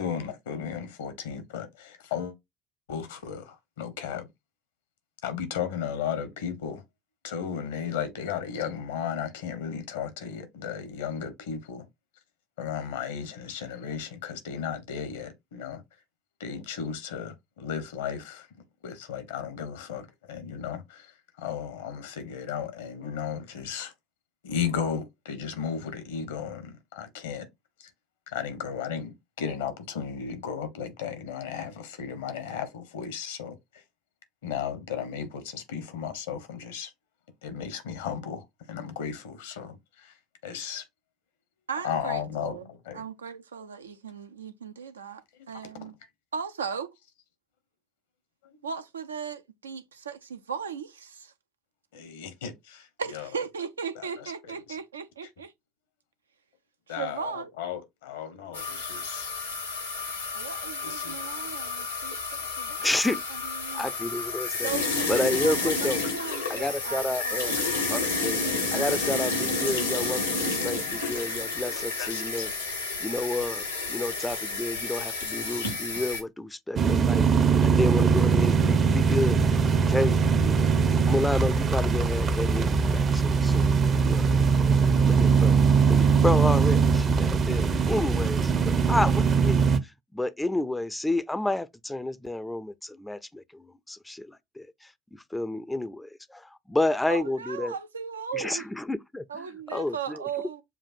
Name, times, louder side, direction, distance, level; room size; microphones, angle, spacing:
voice 1, 0.0-2.3 2.9-4.3 5.2-6.8 7.2-11.9 12.6-15.8 16.4-18.5 18.8-23.9 24.4-27.5 27.8-27.9 28.3-33.6 34.4-36.9 37.4-40.1 40.4-40.8 41.8-43.0 45.6-45.9 51.9-53.3 53.9-54.8 56.9-59.3 60.8-61.2 72.0-72.5, left 7 dB, 70° left, 0.9 m, -35 dB
voice 2, 41.7-42.7 42.9-45.2 45.5-45.9 46.3-46.9 48.6-51.3 53.0-55.5 56.9-57.5 60.3-62.9 63.4-63.9 64.6-65.1 65.4-67.6 97.1-98.6 99.3-100.6, right 6 dB, 80° right, 0.5 m, -37 dB
sound 1, 58.5-76.2, left 3 dB, 90° left, 1.2 m, -30 dB
voice 3, 62.8-63.2 63.7-64.7 65.1-66.0 66.5-67.6 67.9-68.4 68.7-72.5 73.0-79.6 79.9-97.8 98.3-100.2, left 1 dB, 10° left, 0.4 m, -30 dB
sound 2, 76.8-89.8, right 5 dB, 40° right, 0.6 m, -21 dB
7.0 x 2.4 x 2.5 m
figure-of-eight pair, 65°, 0 cm